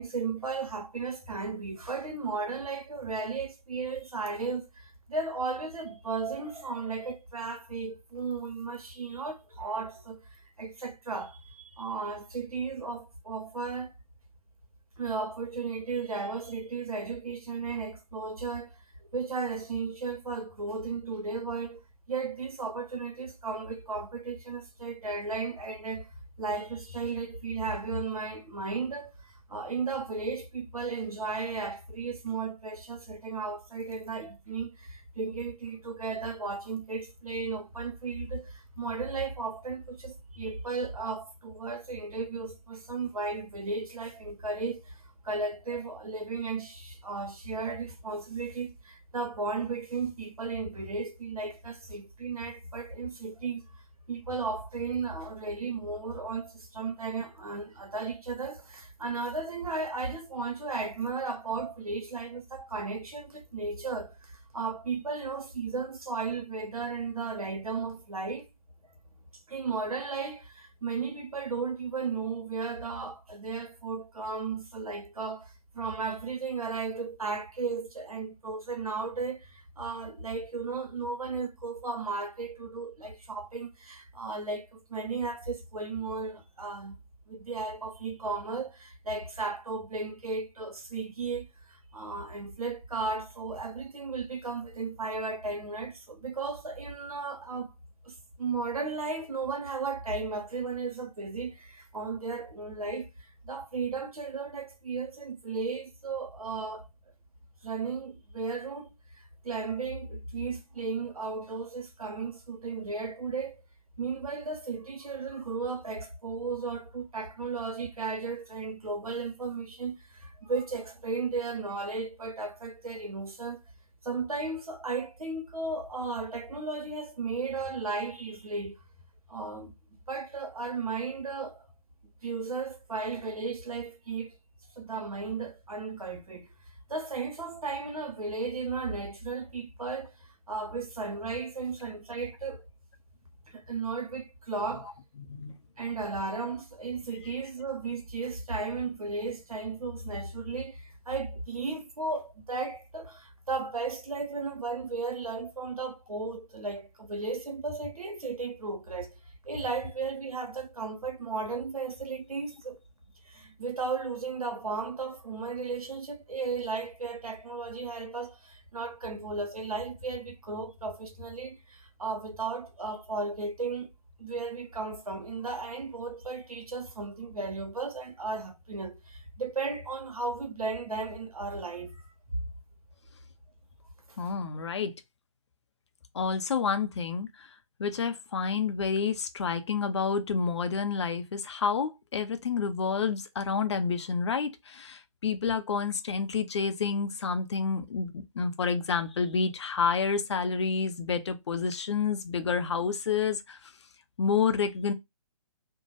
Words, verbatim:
simple happiness can be. But in modern life, you rarely experience silence. There's always a buzzing sound like a traffic, phone, machine, or thoughts, et cetera. Uh, cities of, offer uh, opportunities, diversities, education, and exposure, which are essential for growth in today's world. Yet these opportunities come with competition, state deadline, and a lifestyle that feel heavy on my mind. Uh, in the village, people enjoy a free small pleasure sitting outside in the evening, drinking tea together, watching kids play in open field. Modern life often pushes people uh, towards interviews for some, while village life encourages collective living and sh- uh, shared responsibilities. The bond between people in village feel like a safety net, but in cities, people often uh, rely more on system than on other each other. Another thing I, I just want to admire about village life is the connection with nature. Uh, people know season, soil, weather, and the rhythm of life. In modern life, many people don't even know where the their food comes, like uh, from everything arrived packaged and frozen nowadays. Uh, like you know, no one is go for market to do like shopping. Uh, like many apps is going on uh, with the help of e-commerce, like Zapto, Blinkit, uh, Swiggy, uh, and Flipkart. So everything will become within five or ten minutes. So because in uh, uh, s- modern life, no one have a time. Everyone is uh, busy on their own life. The freedom children experience in village, so uh, running barefoot, climbing trees, playing outdoors is coming shooting rare today. Meanwhile, the city children grow up exposed or to technology, gadgets, and global information, which explain their knowledge but affect their innocence. Sometimes I think uh, uh, technology has made our life easily, um, but uh, our mind uh, uses while village life keeps the mind uncultivated. The sense of time in a village in a natural people uh, with sunrise and sunset, uh, not with clock and alarms. In cities uh, we chase time, in village time flows naturally. I believe uh, that the best life in a one where learn from the both, like village simplicity and city progress. A life where we have the comfort modern facilities without losing the warmth of human relationship. A life where technology help us, not control us. A life where we grow professionally uh, without uh, forgetting where we come from. In the end, both will teach us something valuable, and our happiness depend on how we blend them in our life. Oh, right. Also, one thing which I find very striking about modern life is how everything revolves around ambition, right? People are constantly chasing something, mm, for example, be it higher salaries, better positions, bigger houses, more recognition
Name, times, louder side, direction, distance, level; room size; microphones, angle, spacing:
voice 1, 0.0-13.9 15.0-18.8 19.1-21.8 22.1-26.1 26.4-53.7 54.1-68.5 69.5-87.0 87.3-97.7 98.0-106.9 107.6-113.6 114.0-123.6 124.0-128.8 129.3-129.7 130.1-131.7 132.2-134.4 134.6-136.5 136.9-140.1 140.5-142.6 143.5-144.9 145.8-159.1 159.4-162.8 163.2-173.9 174.2-182.0 184.1-184.2, right 4 dB, 75° right, 1.0 m, -35 dB
voice 2, 145.2-145.6 147.3-147.4 184.2-184.9 186.1-187.5 187.8-203.7 204.2-204.9, left 5 dB, 50° left, 0.5 m, -29 dB
2.6 x 2.2 x 3.0 m
figure-of-eight pair, 140°, 18 cm